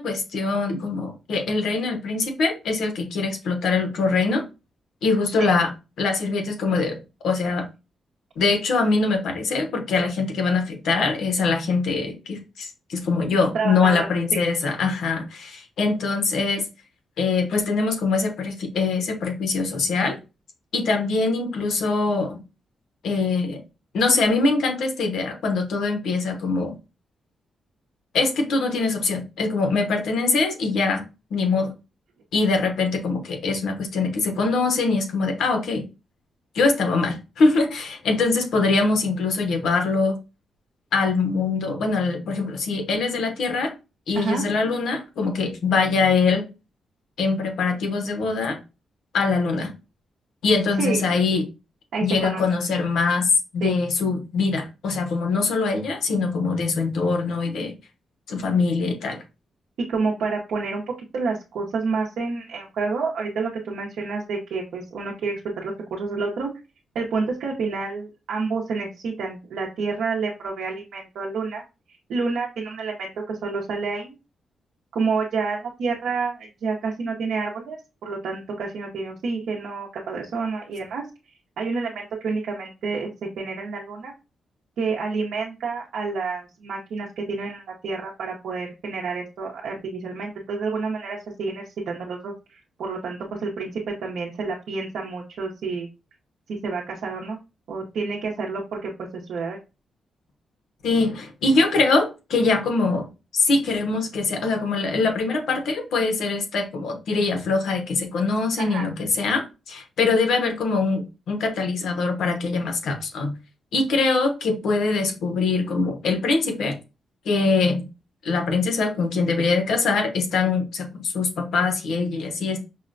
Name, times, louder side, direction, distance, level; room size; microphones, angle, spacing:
voice 1, 0.0-4.4 5.0-5.7 6.0-7.6 8.4-16.7 17.2-20.2 20.7-22.4 23.0-23.6 23.9-26.8 28.1-31.0 31.3-31.7 32.3-35.8 36.5-40.1 40.9-43.7 44.1-46.4 47.2-48.6 49.1-49.7 50.4-51.4 52.0-57.7 58.3-59.2 100.8-103.1 103.3-113.3 113.7-116.7 117.3-117.9 118.2-122.6, left 4 dB, 85° left, 0.9 m, -23 dB
voice 2, 13.5-14.1 14.3-14.4 44.1-44.5 50.8-51.0 51.9-52.4 53.6-53.7 59.9-66.5 66.9-74.2 74.9-81.1 81.6-84.1 84.8-95.9 96.5-97.4 97.7-98.9 99.3-99.6 108.6-108.9, right 4 dB, 85° right, 0.7 m, -29 dB
5.4 x 2.1 x 2.4 m
wide cardioid pair, 155°, 0 cm